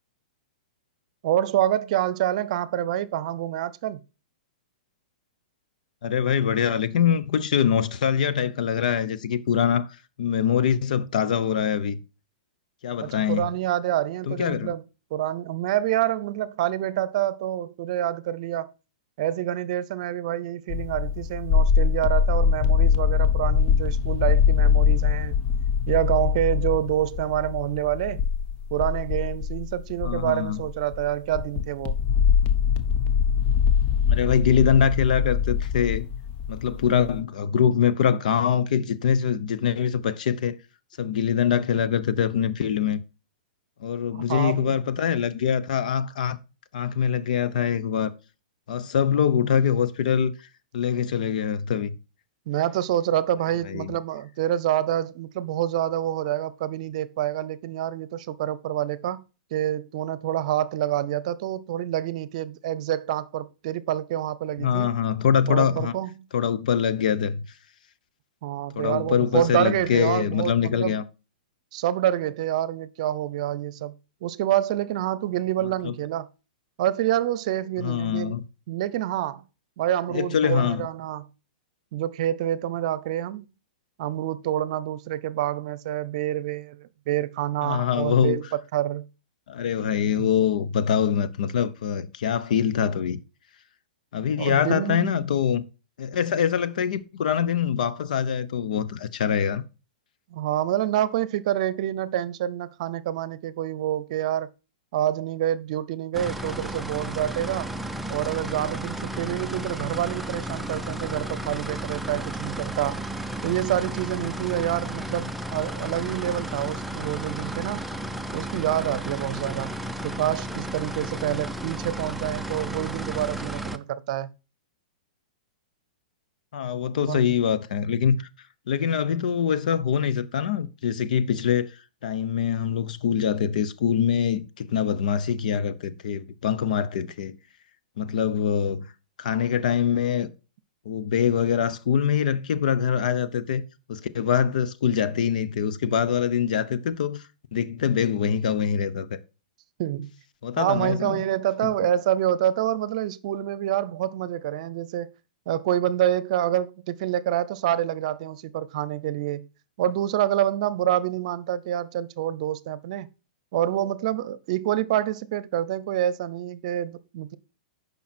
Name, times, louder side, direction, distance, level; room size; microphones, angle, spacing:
voice 1, 1.2-4.0 13.0-14.8 15.1-18.7 19.2-25.4 25.9-28.2 28.7-32.0 44.1-44.8 52.5-59.2 59.5-64.9 65.5-66.3 68.4-71.0 71.7-73.9 74.2-76.3 76.8-78.4 78.7-79.4 79.8-81.3 81.9-83.4 84.0-88.4 88.7-89.0 94.4-95.1 100.3-104.5 104.9-107.7 108.1-113.0 113.4-117.9 118.3-119.7 120.0-124.3 127.0-127.2 149.8-150.1 150.6-155.1 155.5-159.5 159.8-163.1 163.5-167.4, right 12 dB, 55° right, 0.7 m, -27 dB
voice 2, 6.0-9.9 10.2-12.0 12.8-13.5 14.2-14.7 30.0-30.6 34.0-36.1 36.5-40.5 41.0-43.0 43.8-46.4 46.7-48.1 48.7-50.5 50.7-52.0 53.6-53.9 64.6-65.9 66.3-67.4 68.7-71.0 75.6-75.9 77.8-78.4 80.1-80.9 87.6-88.4 89.5-93.2 94.1-95.7 96.0-99.6 126.5-128.3 128.7-131.7 132.0-137.3 138.0-138.9 139.2-140.3 140.8-143.6 143.9-147.2 147.5-149.2 150.4-151.2 151.6-151.7, left 8 dB, 70° left, 0.9 m, -24 dB
sound 1, 20.7-30.3 30.6-31.1 31.3-37.2, left 7 dB, 35° left, 0.9 m, -23 dB
sound 2, 106.1-123.8, right 1 dB, ahead, 0.6 m, -33 dB
9.3 x 5.7 x 4.4 m
hypercardioid pair, 130°, 4 cm